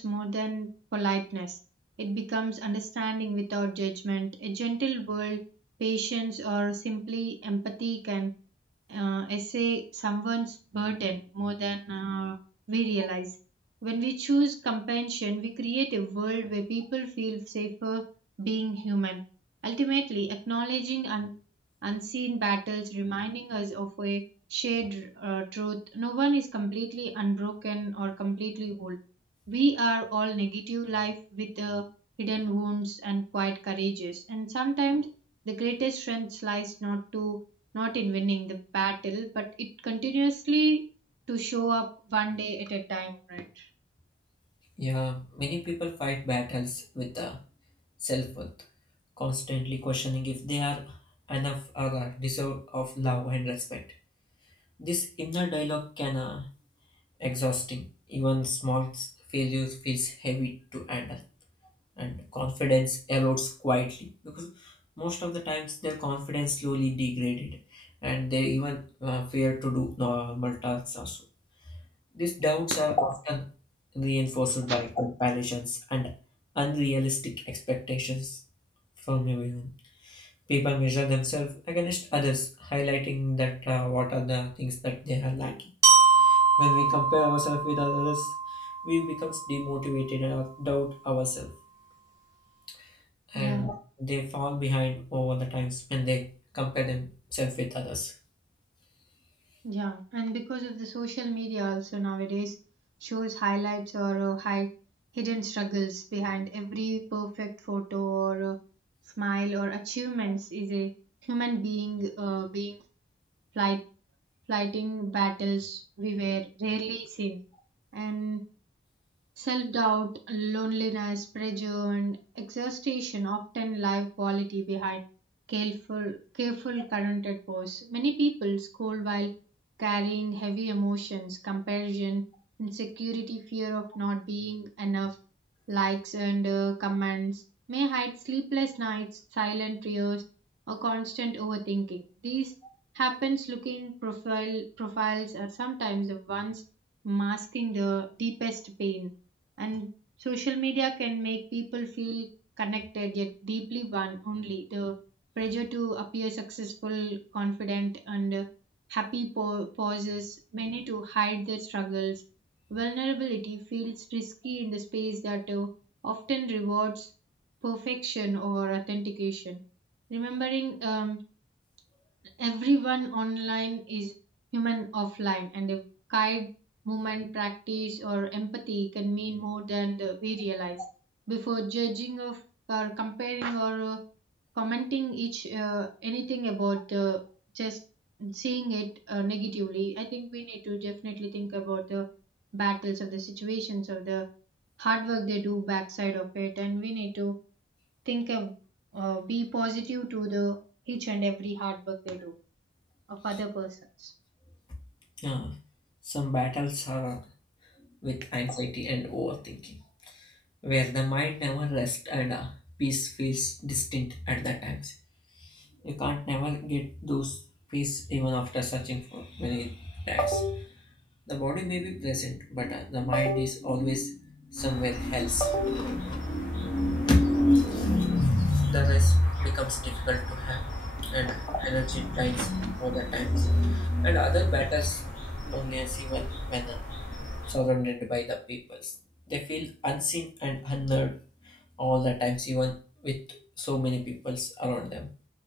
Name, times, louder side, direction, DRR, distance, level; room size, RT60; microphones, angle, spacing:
voice 1, 0.0-1.6 2.0-5.4 5.8-8.3 8.9-12.4 12.7-13.3 13.8-18.0 18.4-19.2 19.6-21.3 21.8-24.2 24.5-29.0 29.5-31.8 32.2-35.1 35.5-37.4 37.7-40.8 41.3-43.7 74.7-74.8 93.3-93.7 99.6-102.5 103.0-104.7 105.1-108.6 109.2-110.9 111.2-112.8 113.6-113.8 114.5-117.4 117.9-118.4 119.4-125.0 125.5-129.3 129.8-132.2 132.6-135.1 135.7-137.4 137.7-140.2 140.7-142.5 143.0-146.6 147.0-149.1 149.6-149.9 150.2-152.3 152.6-154.9 155.4-158.5 158.9-162.2 162.7-165.7 166.0-167.1 167.6-169.6 170.1-171.2 172.4-174.1 174.5-175.8 176.1-176.5 176.9-180.8 181.3-182.4 182.7-184.0 184.6-187.2 187.5-187.8 188.2-192.1 192.5-194.3 194.8-197.3 198.1-198.5 198.9-200.6 200.9-202.3 203.1-204.1 232.3-232.5, right 4 dB, 70° right, 5 dB, 0.5 m, -30 dB
voice 2, 44.8-47.4 48.0-48.5 49.2-51.0 51.3-53.8 54.8-56.5 57.2-61.2 62.0-71.2 72.1-73.4 73.9-76.1 76.5-78.4 79.1-79.7 80.0-85.7 86.1-91.5 92.7-92.9 93.3-98.1 180.8-180.9 205.2-205.6 206.0-207.2 208.0-209.8 210.0-210.3 210.6-212.5 212.8-214.9 215.4-217.4 217.7-220.7 221.3-230.6 231.0-235.0 235.4-236.8 237.5-238.9 239.3-241.1 241.4-242.8 243.0-245.1, left 1 dB, 25° left, 2 dB, 0.7 m, -29 dB
Glockenspiel, 85.8-89.8, right 5 dB, 20° right, 0.7 m, -23 dB
sound 1, 224.6-237.5, left 1 dB, 45° left, 1.0 m, -37 dB
5.0 x 2.0 x 3.2 m, 0.36 s
head